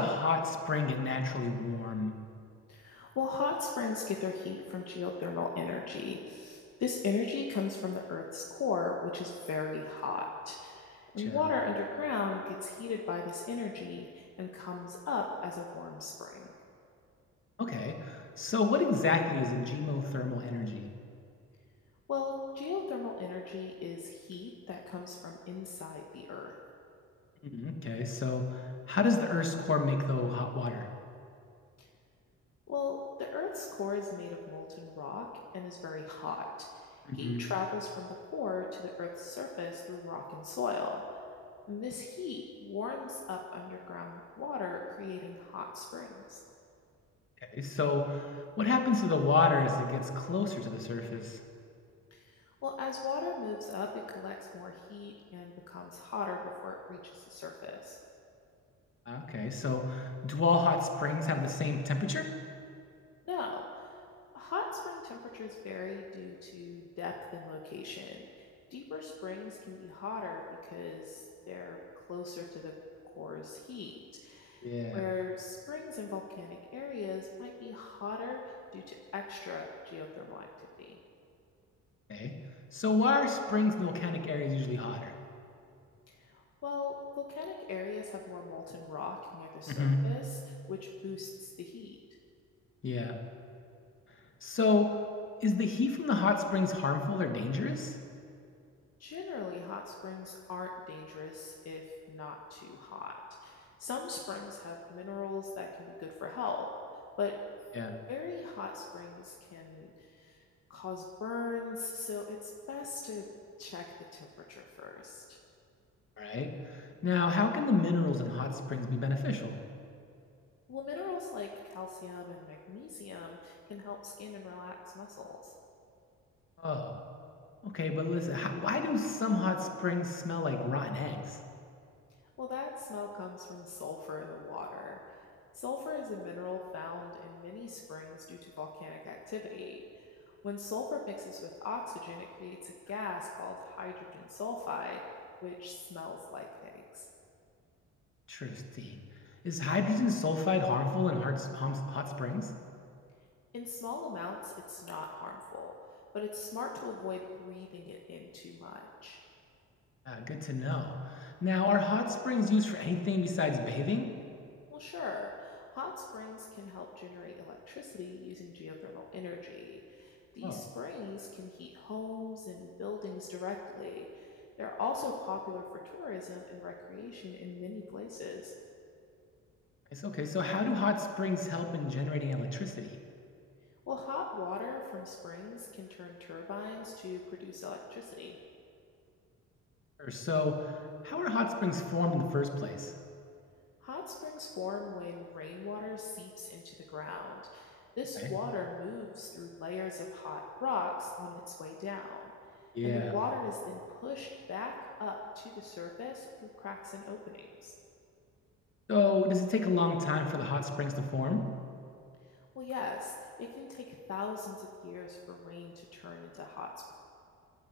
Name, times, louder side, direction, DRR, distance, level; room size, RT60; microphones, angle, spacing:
voice 1, 0.0-2.2 11.2-11.4 17.6-20.9 27.4-30.9 37.1-37.4 47.5-51.4 59.1-62.3 74.6-75.0 82.1-82.3 82.7-85.1 89.7-90.0 92.8-93.1 94.4-94.9 95.4-98.0 107.7-108.0 116.2-119.6 126.6-127.0 127.6-131.4 148.3-149.0 149.4-152.5 160.1-164.1 170.4-170.6 179.9-182.9 190.0-192.9 198.2-198.3 202.7-203.1 208.9-211.4, left 4 dB, 40° left, 4 dB, 2.7 m, -30 dB
voice 2, 2.7-16.5 22.1-26.6 31.8-31.9 32.7-35.3 35.5-36.4 36.7-41.2 41.7-46.4 52.1-58.0 63.2-64.0 64.3-72.7 73.0-73.9 74.2-80.5 80.8-81.0 86.1-92.0 99.0-103.1 103.4-106.7 106.9-107.4 108.1-110.4 110.7-113.3 113.6-113.8 114.1-115.4 120.7-125.5 132.4-135.0 135.5-145.0 145.4-147.1 153.5-159.2 164.7-178.5 183.9-188.4 193.8-202.3 202.8-204.7 205.0-207.7 212.3-216.9, left 5 dB, 55° left, 1 dB, 1.9 m, -39 dB
28.0 x 11.0 x 8.7 m, 2.5 s
cardioid pair, 90°, 30 cm